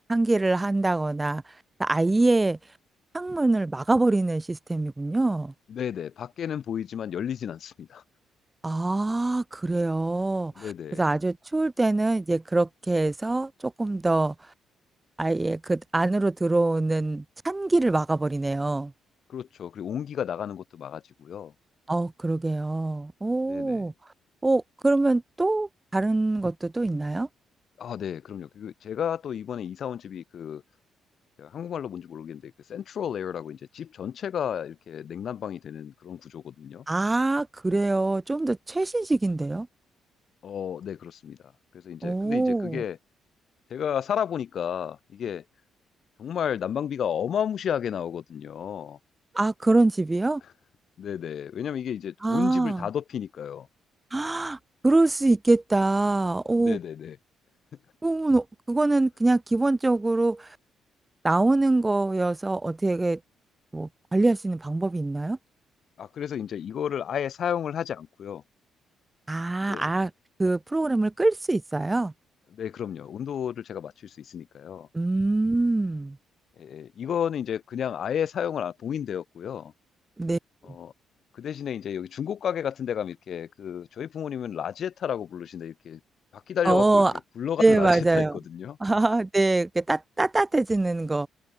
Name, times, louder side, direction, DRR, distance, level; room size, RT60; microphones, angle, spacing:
voice 1, 0.1-1.4 1.8-2.6 3.1-5.5 8.6-14.3 15.2-18.9 21.9-23.9 24.4-27.3 36.9-39.7 42.0-42.8 49.3-50.4 52.2-52.9 54.1-56.8 58.0-60.6 61.2-63.2 63.7-65.4 69.3-70.1 70.4-72.1 74.9-76.2 80.2-80.4 86.6-87.1 87.6-88.4 88.8-91.3, right 2 dB, 15° right, 0.3 m, -24 dB
voice 2, 5.7-8.0 10.6-11.0 19.3-21.5 23.5-23.8 27.8-30.6 31.4-36.9 40.4-41.4 41.7-43.0 43.7-45.4 46.2-49.0 51.0-53.7 56.5-57.2 66.0-68.4 69.6-69.8 72.5-74.9 76.6-79.7 80.7-80.9 81.3-86.0 86.3-87.0 87.4-88.8, left 8 dB, 60° left, 4.3 m, -32 dB
open air
cardioid pair, 90°, 0 cm